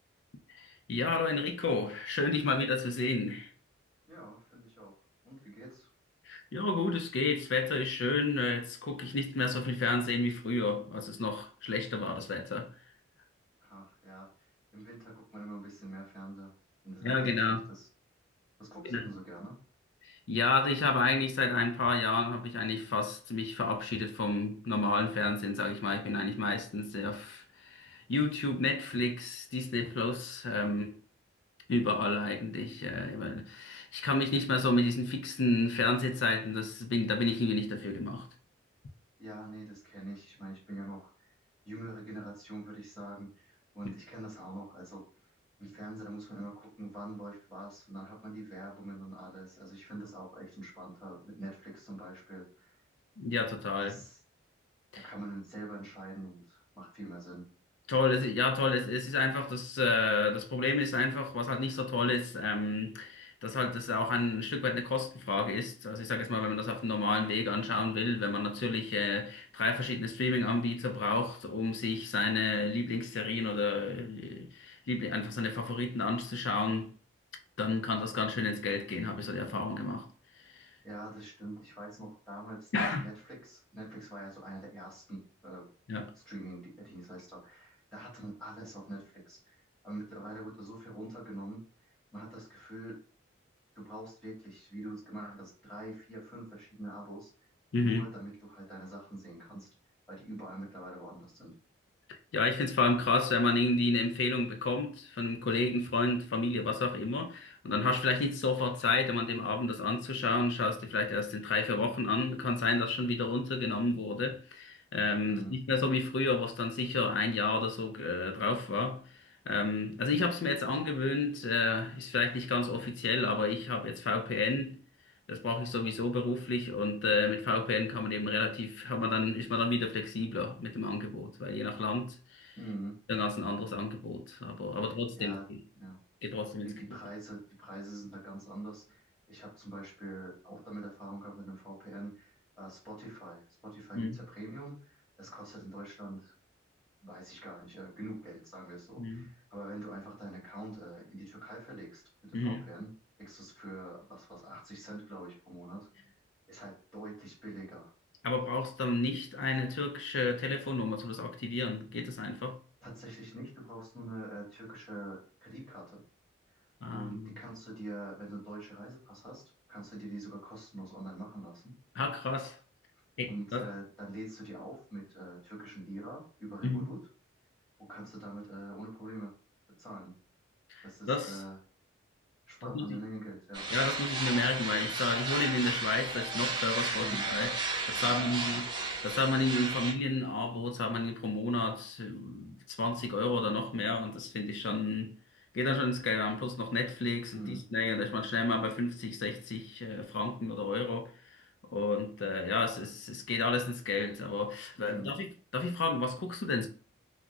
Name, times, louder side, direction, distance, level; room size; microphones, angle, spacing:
voice 1, 0.6-3.5 6.3-12.7 17.0-17.6 18.9-19.0 20.0-30.9 31.7-38.3 53.2-54.0 57.9-76.9 77.6-80.1 80.5-80.7 82.7-83.1 85.9-86.1 97.7-98.1 102.1-119.0 119.5-124.8 125.3-132.5 133.1-135.6 136.2-136.7 144.0-144.2 149.0-149.3 152.3-152.6 158.2-162.6 166.8-167.3 172.0-172.6 173.2-173.7 176.6-176.9 180.7-181.4 182.6-183.0 183.7-188.7 189.0-195.1 195.5-201.1 201.7-206.7, left 3 dB, 65° left, 0.4 m, -31 dB
voice 2, 4.1-4.9 5.2-5.9 13.6-14.3 14.7-16.5 16.8-17.9 18.6-19.5 39.2-41.3 41.6-45.0 45.6-52.8 53.8-54.2 54.9-57.4 80.8-82.7 83.0-85.7 86.2-89.5 89.8-91.6 92.1-93.0 93.7-97.3 97.8-99.7 100.1-101.5 115.2-115.5 132.6-132.9 134.8-134.9 135.2-135.5 135.8-136.0 136.6-146.3 147.0-152.9 153.2-155.9 156.5-157.9 162.8-166.0 166.9-169.4 169.7-171.7 173.2-177.0 177.8-179.3 179.8-180.2 180.8-181.6 182.5-183.7 187.0-187.3 188.0-188.6 197.3-197.6 204.8-205.1, right 1 dB, 5° left, 1.4 m, -45 dB
sound 1, 183.5-189.9, right 3 dB, 20° right, 0.4 m, -34 dB
3.7 x 2.0 x 2.3 m
head